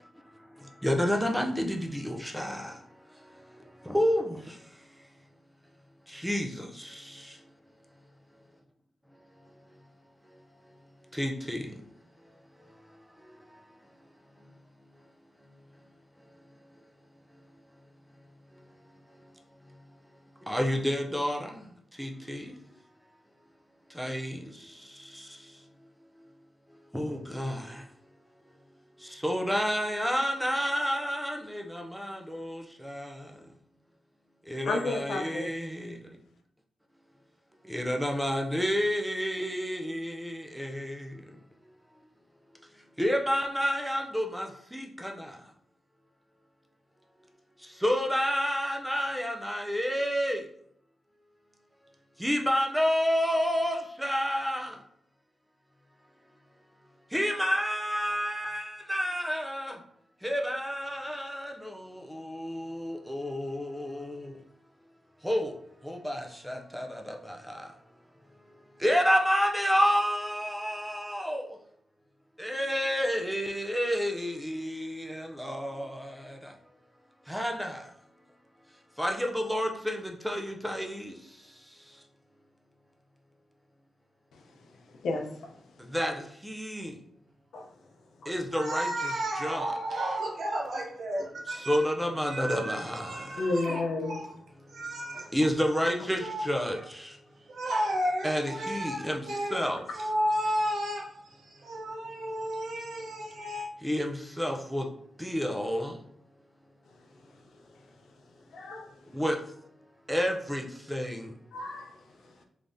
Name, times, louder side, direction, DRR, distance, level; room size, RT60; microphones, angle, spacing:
voice 1, 0.8-2.7 3.9-4.4 6.1-7.0 11.1-11.6 20.5-21.5 22.0-22.5 24.0-24.4 26.9-27.8 29.1-33.2 34.5-36.0 37.7-41.1 43.0-45.3 47.8-50.4 52.2-54.7 57.1-59.7 60.2-64.3 65.2-65.5 65.8-67.6 68.8-71.4 72.4-76.4 77.3-77.8 79.0-81.2 85.9-86.9 88.3-89.1 89.4-89.7 91.7-93.4 95.3-97.0 98.2-99.8 103.8-104.8 105.2-105.9 109.1-109.4 110.1-111.3, equal, 5° right, 2 dB, 0.4 m, -30 dB
voice 2, 34.6-35.5 84.3-84.4 85.0-85.6 87.5-87.7 88.2-88.3 93.4-94.2 108.5-108.9 111.5-112.0, left 2 dB, 85° left, 3 dB, 0.6 m, -32 dB
voice 3, 88.2-91.8 92.3-94.3 94.7-95.3 96.2-96.5 96.8-96.9 97.4-99.6 99.9-103.7, equal, 65° right, -1 dB, 0.7 m, -33 dB
3.6 x 3.3 x 2.6 m, 0.69 s
wide cardioid pair, 175°, 0 cm